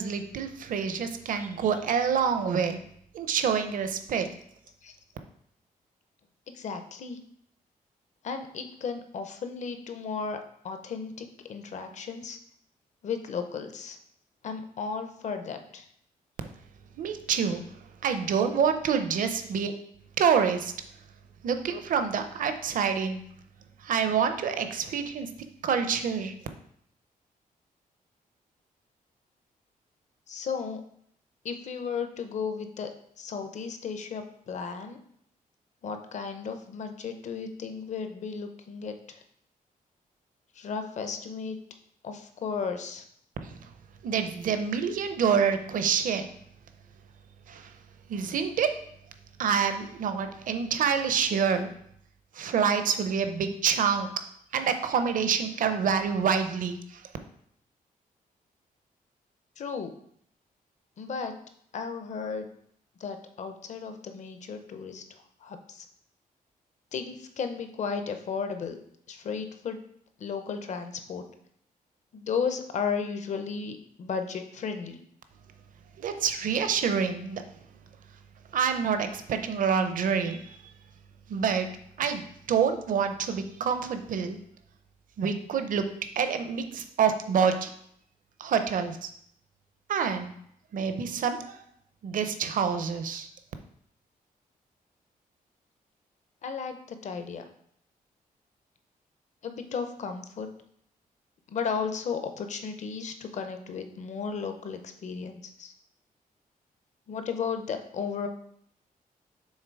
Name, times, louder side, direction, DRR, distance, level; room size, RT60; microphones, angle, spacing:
voice 1, 0.0-2.8 3.1-4.3 17.0-19.7 20.2-20.7 21.4-23.2 23.8-25.3 25.6-26.3 43.4-43.7 44.0-46.3 47.5-47.8 48.1-48.7 49.4-51.7 52.3-54.1 54.5-57.1 76.0-77.6 78.5-80.6 81.3-84.4 85.2-85.9 86.2-87.7 88.4-89.1 89.9-90.3 90.7-91.6 92.0-93.3, right 6 dB, 65° right, 8 dB, 0.6 m, -27 dB
voice 2, 6.5-7.2 8.2-12.4 13.0-14.0 14.4-15.9 30.3-30.8 31.4-32.9 33.2-35.0 35.8-39.2 40.6-41.6 42.0-43.0 59.6-59.9 61.0-61.3 61.7-62.5 63.0-65.0 65.4-65.9 66.9-68.8 69.1-69.8 70.2-71.2 72.1-75.0 96.4-97.4 99.4-100.5 101.5-105.7 107.1-108.3, left 6 dB, 55° left, 7 dB, 0.7 m, -34 dB
6.5 x 3.7 x 4.7 m, 0.67 s
wide cardioid pair, 175°, 15 cm